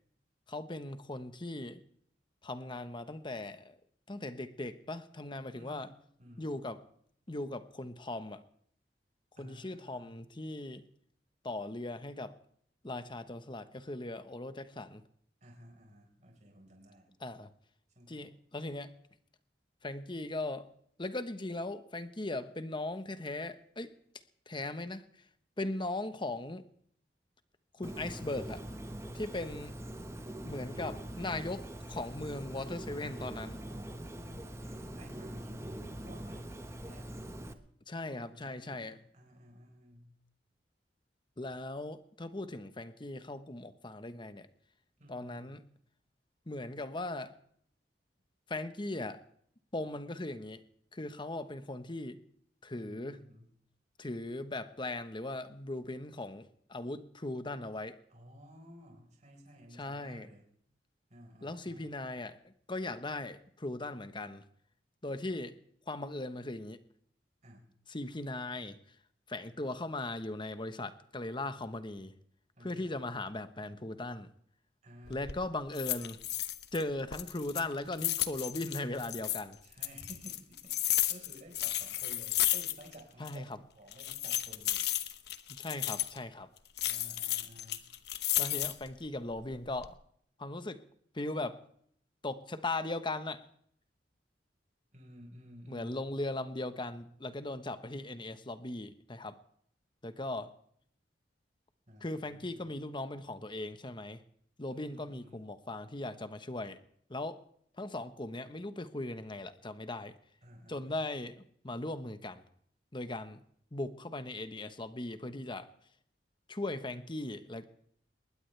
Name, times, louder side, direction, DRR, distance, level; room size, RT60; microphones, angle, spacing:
voice 1, 0.5-1.8 2.4-3.8 4.1-5.9 6.4-6.8 7.3-8.4 9.4-10.8 11.4-12.3 12.8-15.0 17.2-17.5 18.1-18.9 19.8-20.7 21.0-23.9 24.5-25.0 25.6-26.6 27.7-28.6 29.1-29.7 30.4-33.6 37.9-38.9 41.4-44.5 45.1-45.6 46.5-47.3 48.5-49.2 49.7-50.6 50.9-52.2 52.6-53.2 54.0-58.0 59.7-60.3 61.4-64.4 65.0-65.6 65.9-66.8 67.9-68.8 69.3-72.1 72.6-74.3 75.1-76.2 76.7-79.6 83.2-83.4 85.5-86.5 88.4-90.0 90.4-90.8 91.1-91.6 92.2-93.5 95.7-99.4 100.0-100.5 102.0-104.2 104.6-106.8 107.1-107.4 107.8-110.1 110.7-112.4 112.9-113.4 113.7-115.7 116.5-117.7, left 2 dB, 25° left, 11 dB, 1.2 m, -39 dB
voice 2, 5.5-6.5 9.4-10.2 15.4-17.1 17.9-18.3 33.5-36.4 36.8-37.1 38.1-40.1 45.0-45.6 52.8-53.5 58.1-60.5 61.1-62.0 67.4-67.7 72.6-73.0 74.8-75.2 79.6-83.4 83.7-84.9 86.8-87.9 94.9-96.0 101.9-102.7 104.7-105.5 110.4-111.0, equal, 40° right, 1 dB, 4.6 m, -54 dB
Bird, 27.8-37.5, right 1 dB, 15° right, 1.3 m, -43 dB
sound 1, 75.1-75.4 75.7-76.8 77.1-79.4 79.8-83.0 83.3-83.4 83.9-86.2 86.8-88.9 89.4-89.9, left 13 dB, 65° left, 1.0 m, -33 dB
21.5 x 19.5 x 3.4 m, 0.65 s
head